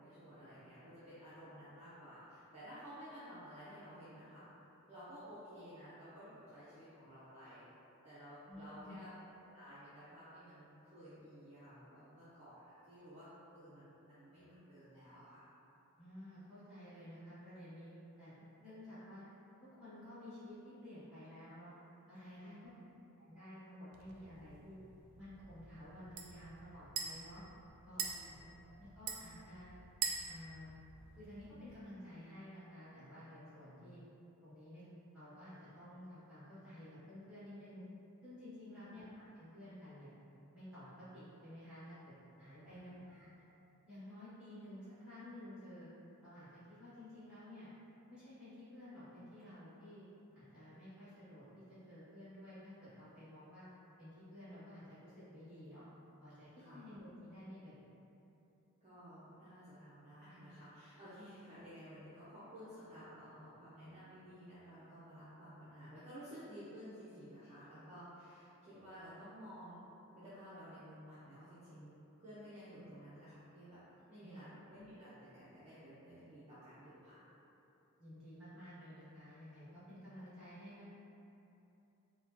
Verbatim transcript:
ในชวนอะไรเงี้ยมันจะเป็นอารมณ์นั้นมากกว่าแต่ถ้าเขาไม่มาทำอะไรให้เราเห็นนะคะเราก็โอเคนะเราก็ใช้ชีวิตของเราไปแต่เราอืเราแค่มตายมิตรภาพที่มันเคยมีอะค่ะแบบเมื่อก่อนอะที่รู้ว่าเออมันมันไม่เหมือนเดิมแล้วอะค่ะอาเข้าใจเลยนะคะประเด็นนี้แต่เนื่องจากว่าทุกคนก็มีชีวิตที่เปลี่ยนไปแล้วเนาะอะไรอะไรก็เปลี่ยนแปลงได้ทั้งหมดไม่มีอะไรที่มั่นคงถาวรนานยาวตลอดไปเนาะก็แล้วก็อาจจะอ่าคือทางนี้ก็เป็นกำลังใจให้นะคะแต่ว่าในส่วนที่ตรงนี้เนี่ยเราก็อาจจะต้องทำความเข้าใจกับเพื่อนๆนิดหนึ่งซึ่งจริงๆแล้วเนี่ยความเป็นเพื่อนกันเนี่ยไม่ตอบก็ติดใช่ไหมคะถ้าเกิดหายไปนานๆเนี่ย อย่างน้อยปีหนึ่งสักครั้งหนึ่งเจอเราอาจจะคิดว่าจริงๆแล้วเนี่ยไม่ใช่เป็นที่เพื่อนหรอกเป็นที่เราที่อาจจะไม่ค่อยสะดวกที่จะเจอเพื่อนด้วยถ้าเกิดเราไปมองว่าเป็นที่เพื่อนเราก็อาจจะรู้สึกไม่ดีเนาะพอจะคิดไปในค่ะมุมนี้ได้ไหมเอ่ยก็น่าจะทำได้นะคะโอเคค่ะยังไงวันนี้ก็ขอบคุณสำหรับเอ่อคำแนะนำดีๆนะคะแล้วก็มารับฟังปัญหาด้วยก็รู้สึกดีขึ้นจริงๆนะคะแล้วก็คิดว่าเราต้องมองมิตรภาพเราในมุมใหม่แล้วจริงๆเพื่อนก็ยังอยู่ตรงนั้นแหละค่ะที่แบบไม่มีอะไรไม่มีอะไรแต่กันแต่ก็ยังเป็นเพื่อนที่ดีต่อกันอยู่ค่ะยินดีมากๆเลยนะคะยังไงก็เป็นกำลังใจให้นะคะ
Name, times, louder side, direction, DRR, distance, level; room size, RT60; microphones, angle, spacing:
voice 1, 0.0-4.4 4.9-7.6 8.0-9.1 9.4-13.3 13.5-15.4 22.4-22.7 28.0-28.5 38.7-38.9 42.6-43.2 56.6-56.8 58.8-69.8 70.1-71.9 72.2-73.8 74.1-77.2, equal, 30° right, -13 dB, 0.6 m, -54 dB
voice 2, 8.5-9.0 16.0-19.2 19.8-21.7 22.1-22.7 23.2-24.8 25.1-27.4 27.8-28.1 28.4-29.7 30.2-30.7 31.2-34.0 34.4-34.9 35.1-37.8 38.2-40.1 40.5-42.0 42.4-43.3 43.9-45.9 46.2-47.7 48.1-50.0 50.3-53.6 54.0-55.8 56.2-57.7 74.2-74.4 78.0-80.9, left 1 dB, 5° right, -14 dB, 1.5 m, -53 dB
sound 1, 23.9-31.7, right 6 dB, 85° right, 0.4 m, -46 dB
4.6 x 2.2 x 2.7 m, 2.9 s
head